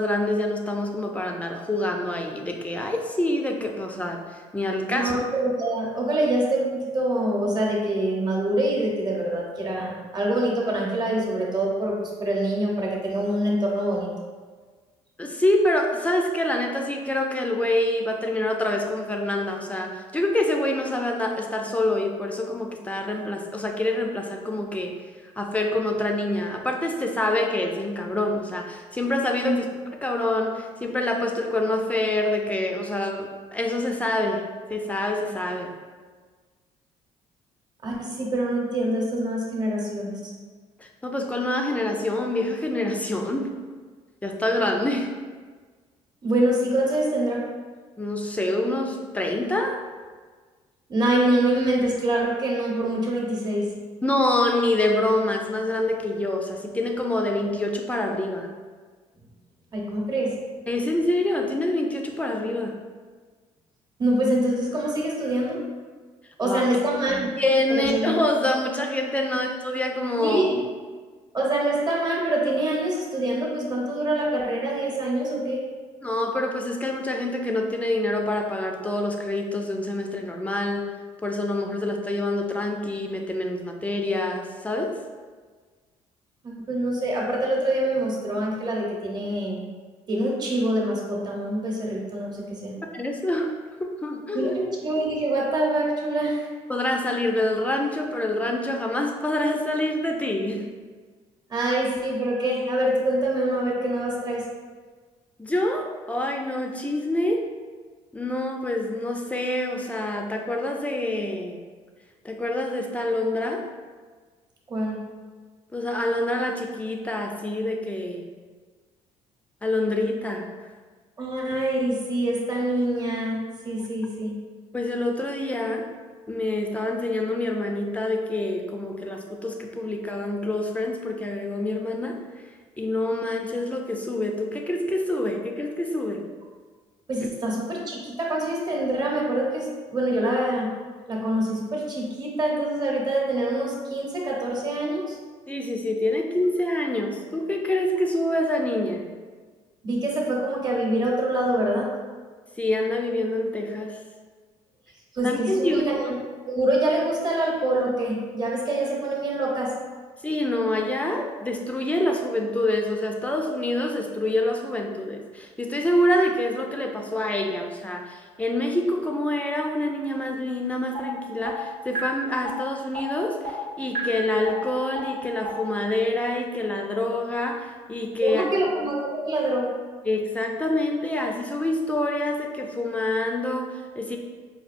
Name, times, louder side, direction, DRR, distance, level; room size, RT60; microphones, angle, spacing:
voice 1, 0.0-5.1 15.2-24.9 25.4-29.6 30.0-34.4 34.7-35.7 40.8-43.5 44.2-45.1 48.0-49.8 54.0-58.5 60.7-62.7 66.4-66.6 67.4-70.4 76.0-80.9 81.2-85.0 92.9-94.5 96.7-100.7 105.4-107.5 108.1-111.6 112.2-113.6 115.7-118.3 119.6-120.5 124.7-125.9 126.3-132.2 132.8-136.3 137.2-137.3 145.5-149.1 152.6-154.0 155.2-155.8 160.2-178.4 180.0-184.2, left 1 dB, 10° left, 2 dB, 0.4 m, -26 dB
voice 2, 4.9-14.1 29.4-29.6 37.8-40.2 46.2-47.5 50.9-53.8 59.7-60.3 64.0-65.6 66.4-67.3 67.7-68.2 70.2-70.6 71.3-75.6 86.4-89.6 90.1-92.7 94.3-96.5 101.5-104.4 114.7-115.0 121.2-124.3 137.1-140.7 141.1-145.2 149.8-151.9 155.1-156.2 156.4-159.7 178.2-179.7, right 1 dB, 35° right, -3 dB, 0.9 m, -25 dB
sound 1, 170.9-171.0 171.4-171.5 171.9-172.0 172.4-172.5 172.9-173.0 173.4-173.5 173.9-174.0 174.4-174.5 174.9-175.0 175.4-175.5, right 3 dB, 85° right, 0.8 m, -28 dB
4.5 x 2.3 x 2.5 m, 1.5 s
cardioid pair, 95°, 13 cm